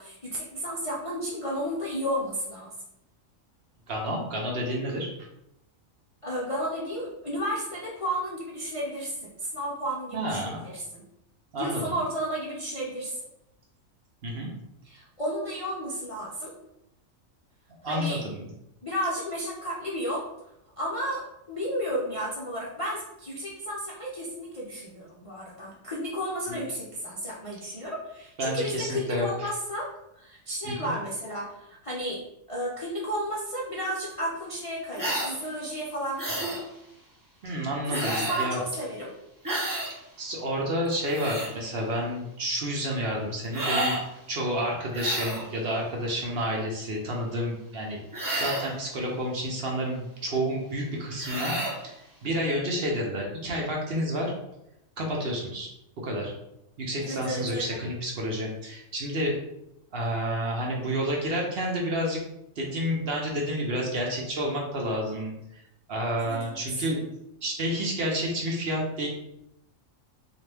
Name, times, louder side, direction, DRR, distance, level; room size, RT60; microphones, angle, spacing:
voice 1, 0.0-2.7 6.2-11.0 11.6-13.2 14.8-16.5 17.8-18.2 18.8-20.3 20.8-29.9 30.1-32.2 32.5-36.7 37.9-39.1 57.0-57.8 66.2-66.9, equal, 40° left, -6 dB, 0.5 m, -33 dB
voice 2, 3.9-5.1 10.1-10.6 11.5-12.0 14.2-14.5 17.8-18.4 26.5-26.6 28.4-29.5 30.6-30.9 37.4-38.6 39.9-44.0 44.3-48.0 48.4-51.9 52.2-54.3 55.0-55.7 56.0-56.3 56.8-59.4 59.9-62.2 62.6-65.6 65.9-67.0 67.4-69.1, equal, 55° right, -1 dB, 0.9 m, -30 dB
sound 1, 35.0-35.3 36.2-36.6 37.9-38.5 39.4-39.9 40.9-41.5 43.5-44.0 44.9-45.5 48.1-48.8 51.2-51.8, right 1 dB, 20° right, 0.5 m, -30 dB
3.9 x 2.5 x 3.3 m, 0.83 s
omnidirectional pair, 1.4 m